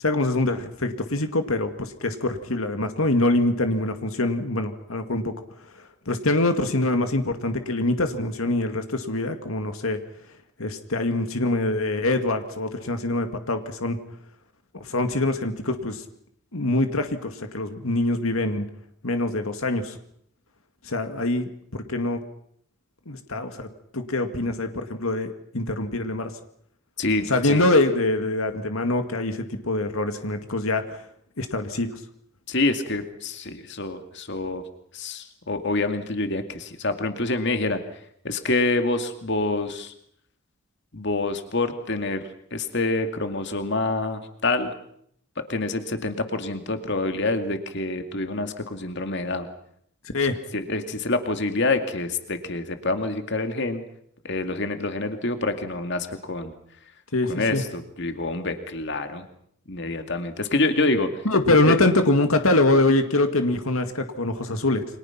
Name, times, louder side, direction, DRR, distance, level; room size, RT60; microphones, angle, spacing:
voice 1, 0.0-5.3 5.7-10.0 10.6-14.0 14.7-16.0 16.5-18.7 19.0-20.0 20.8-22.2 23.1-23.7 23.9-26.3 27.3-31.0 31.4-32.0 50.1-50.4 57.1-57.6 61.2-64.8, left 2 dB, 80° left, 7 dB, 2.2 m, -24 dB
voice 2, 27.0-27.6 32.5-34.6 34.9-37.8 38.2-39.9 40.9-44.7 45.5-49.5 50.5-53.8 54.2-56.5 57.3-59.3 59.7-61.1 61.7-61.8, left 2 dB, 55° left, 7 dB, 2.3 m, -26 dB
29.0 x 25.5 x 6.0 m, 0.69 s
head